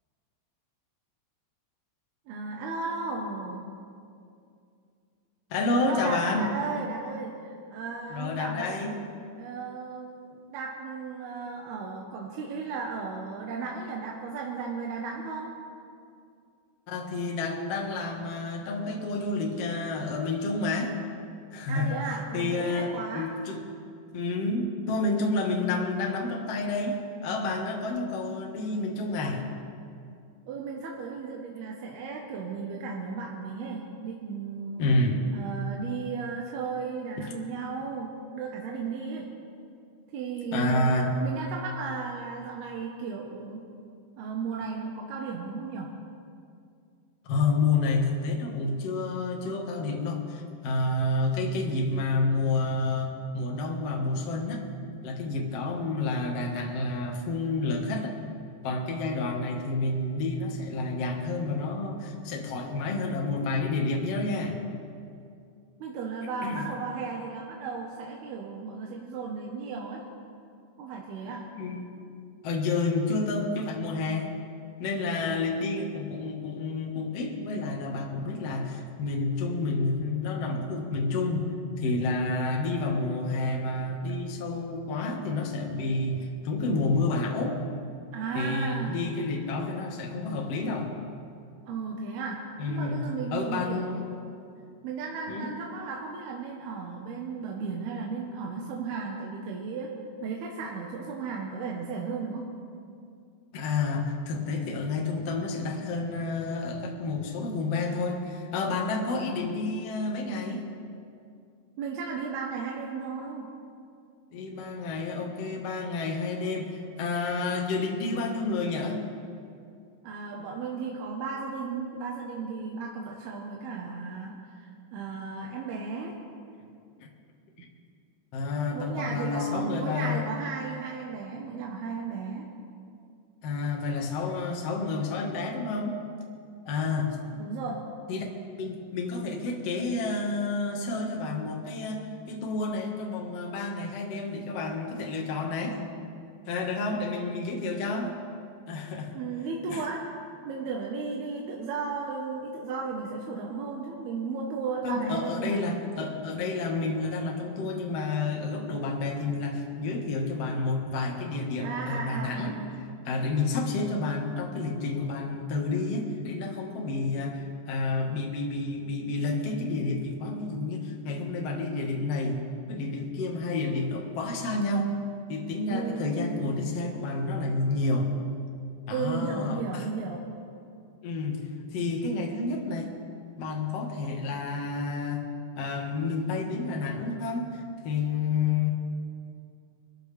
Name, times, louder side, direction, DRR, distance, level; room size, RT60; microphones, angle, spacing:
voice 1, 2.3-3.6 5.8-8.8 9.4-15.5 21.7-23.3 30.5-34.8 35.3-39.3 40.1-40.9 41.2-43.6 44.2-45.9 65.8-70.0 70.8-71.5 88.1-89.0 91.7-94.2 94.8-99.9 100.2-102.5 111.8-113.5 120.0-126.1 128.7-132.5 137.3-137.8 149.1-150.1 150.4-155.7 161.6-162.7 175.7-176.7 178.9-180.2, right 5 dB, 70° right, -1 dB, 2.7 m, -35 dB
voice 2, 5.5-6.5 8.1-9.0 16.9-21.0 21.5-23.6 24.1-29.5 34.8-35.2 37.2-37.3 40.5-41.1 47.3-54.6 55.0-58.2 58.6-64.6 66.4-66.7 71.6-71.8 72.4-74.4 74.8-87.6 88.3-90.9 92.6-93.0 93.3-94.0 95.3-95.6 103.5-110.7 114.3-119.0 127.0-127.1 128.3-130.2 133.4-136.0 136.6-137.2 138.1-145.8 146.5-148.1 148.7-149.1 149.7-149.8 154.8-162.6 163.0-174.9 175.3-178.1 178.9-179.8 181.0-181.4 181.7-183.0 183.4-185.3 185.6-188.7, left 3 dB, 90° left, 1 dB, 1.4 m, -29 dB
25.0 x 14.0 x 3.4 m, 2.4 s
omnidirectional pair, 5.5 m